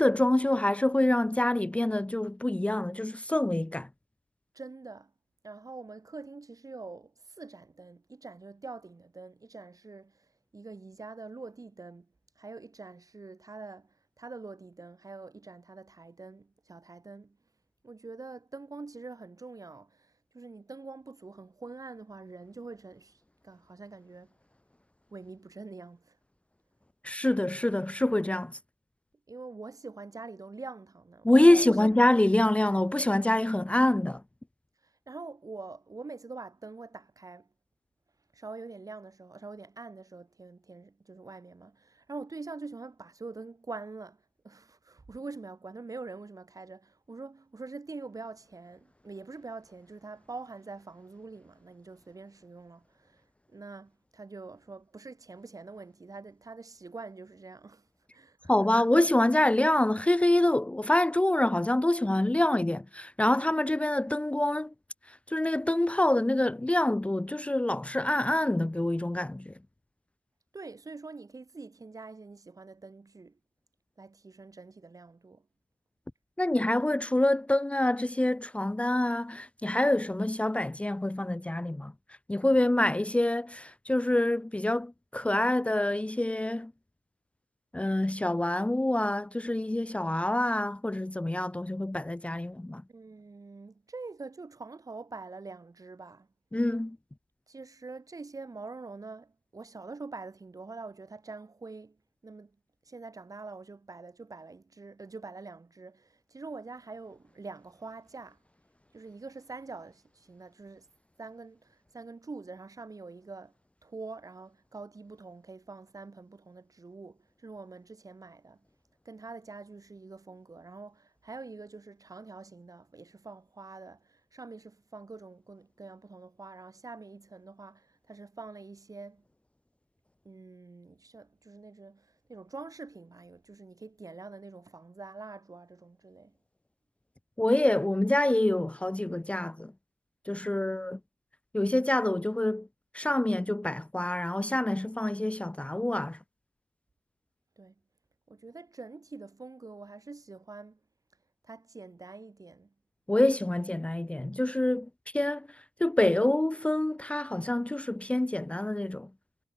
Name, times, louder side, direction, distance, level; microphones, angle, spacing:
voice 1, 0.0-3.9 27.0-28.6 31.2-34.2 58.5-64.7 65.1-69.5 76.4-81.9 82.3-86.7 87.7-92.8 96.5-97.0 137.4-139.7 140.3-141.0 141.5-142.7 142.9-146.2 153.1-159.1, left 1 dB, 15° left, 0.9 m, -26 dB
voice 2, 4.5-5.1 5.4-17.4 17.8-24.3 25.1-26.2 29.3-31.8 34.8-37.5 38.3-57.9 58.1-58.5 70.5-73.4 74.0-75.4 92.9-96.3 97.5-102.0 102.2-102.6 102.9-108.4 108.9-110.9 111.2-113.5 113.8-118.6 119.1-129.2 130.3-136.3 140.4-140.8 147.6-147.7 148.3-150.8 151.4-152.7, right 3 dB, 40° right, 3.4 m, -45 dB
cardioid pair, 65°, 9 cm